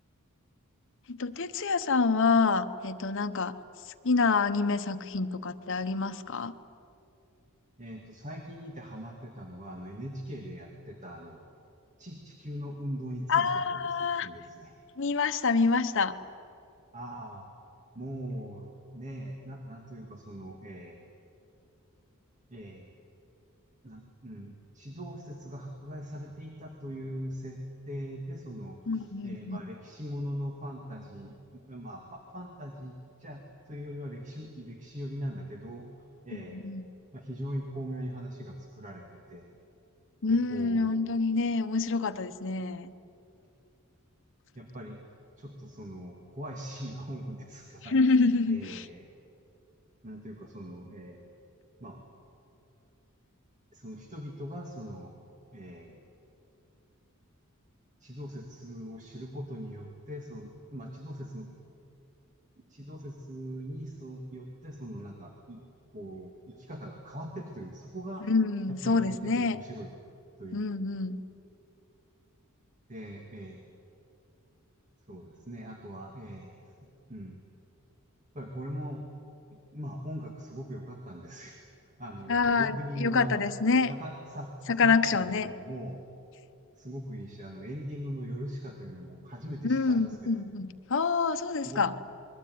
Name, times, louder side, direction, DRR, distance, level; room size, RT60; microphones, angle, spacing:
voice 1, 1.1-3.5 4.0-6.5 13.3-14.3 15.0-16.1 28.9-29.6 36.3-36.9 40.2-42.9 47.8-48.9 68.3-69.6 70.5-71.2 82.3-83.9 84.7-85.5 89.6-91.9, left 4 dB, 60° left, 9 dB, 1.0 m, -27 dB
voice 2, 7.8-11.4 12.0-14.7 16.9-17.5 17.9-21.0 22.5-22.9 23.8-35.9 36.2-36.7 37.1-39.5 40.3-41.0 44.5-45.0 45.4-48.0 48.5-49.1 50.0-51.3 51.8-52.0 53.7-55.2 55.5-56.1 58.0-61.5 62.7-65.6 65.9-68.3 68.7-69.9 70.4-70.7 72.9-73.7 75.1-76.6 77.1-77.4 78.3-79.1 79.5-81.6 82.0-83.5 83.9-86.0 86.8-90.3 91.6-91.8, equal, 35° right, 2 dB, 2.3 m, -41 dB
28.5 x 22.0 x 9.5 m, 2.7 s
head